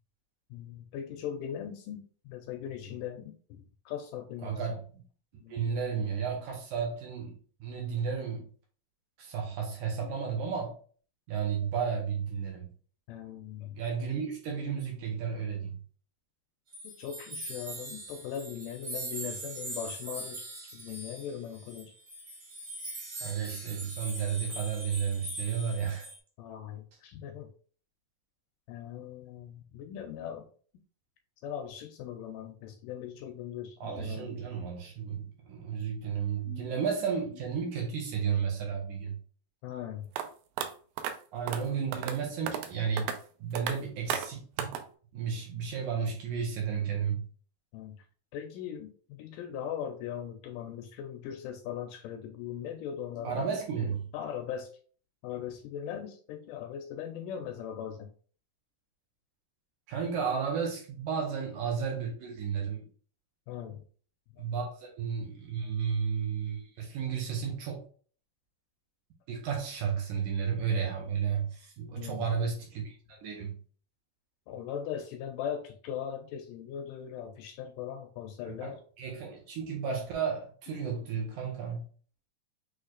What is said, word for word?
Peki çok dinler misin? Mesela gün içinde kaç saat dinliyorsun? Kanka dinlerim ya. Ya kaç saatini dinlerim Sa- has- hesaplamadım ama yani bayağı bir dinlerim. Hmm, Yani günümün üçte biri müzikle gider öyle diyeyim. çokmuş ya. Ben o kadar dinleyemiyorum. Ben dinlesem benim başım ağrır. Çok dinleyemiyorum ben o kadar. Kanka işte insan derdi kadar dinlermiş diyorlar ya. Ay. Hmm, bilmiyorum ya. Sen alışıksın o zaman. Eskiden beri çok dinliyorsun Alışırım genelde. canım alışırım. Müzik dinlem dinlemezsem kendimi kötü hissediyorum mesela bir gün. Ha, Aynen o gün dinlemezsem yani bende bir eksikmiş bir şey varmış gibi hissederim kendimi. ha. Peki bir tür daha vardı ya unuttum onu. Müslüm Gürses falan çıkarıyordu. Bu ne diyordu onlara? Arabesk mi? Ha, arabesk. Arabeski dinler misin? Peki arabesk de ben dinliyorum mesela bazen. Kanka arabesk bazen Azer Bülbül dinlerim. Ha, Bazen mm, Müslüm Gürses'in çok birkaç şarkısını dinlerim. Öyle ya böyle çok hmm. arabesk tipli bir insan değilim. Onlar da eskiden bayağı tuttu ha. Herkes dinliyordu öyle afişler falan, konserler. E, çünkü başka tür yoktu kanka.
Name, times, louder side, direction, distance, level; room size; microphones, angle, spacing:
voice 1, 0.5-4.6 5.4-5.8 10.0-10.1 13.1-13.8 17.0-21.9 26.4-27.5 28.7-30.4 31.4-34.3 36.4-36.8 39.6-40.1 47.7-48.0 48.3-53.4 54.1-54.7 55.2-58.1 63.5-63.8 64.3-64.4 72.0-72.3 74.5-78.8, left 9 dB, 80° left, 2.0 m, -39 dB
voice 2, 4.4-5.0 5.5-8.4 9.2-10.7 11.3-12.7 13.8-15.8 23.2-26.1 33.8-39.2 41.3-43.1 43.4-44.7 45.1-47.2 53.2-54.1 59.9-62.9 64.4-67.8 69.3-73.0 73.2-73.5 78.4-81.8, right 6 dB, 70° right, 2.2 m, -33 dB
sound 1, 16.7-26.2, right 1 dB, 50° right, 2.3 m, -41 dB
sound 2, 40.2-40.3 40.6-40.7 41.0-41.1 41.5-41.6 41.9-42.2 42.5-42.7 43.0-43.2 43.6-43.7 44.1-44.3 44.6-44.8, right 8 dB, 90° right, 2.4 m, -33 dB
6.4 x 3.1 x 2.4 m
omnidirectional pair, 4.1 m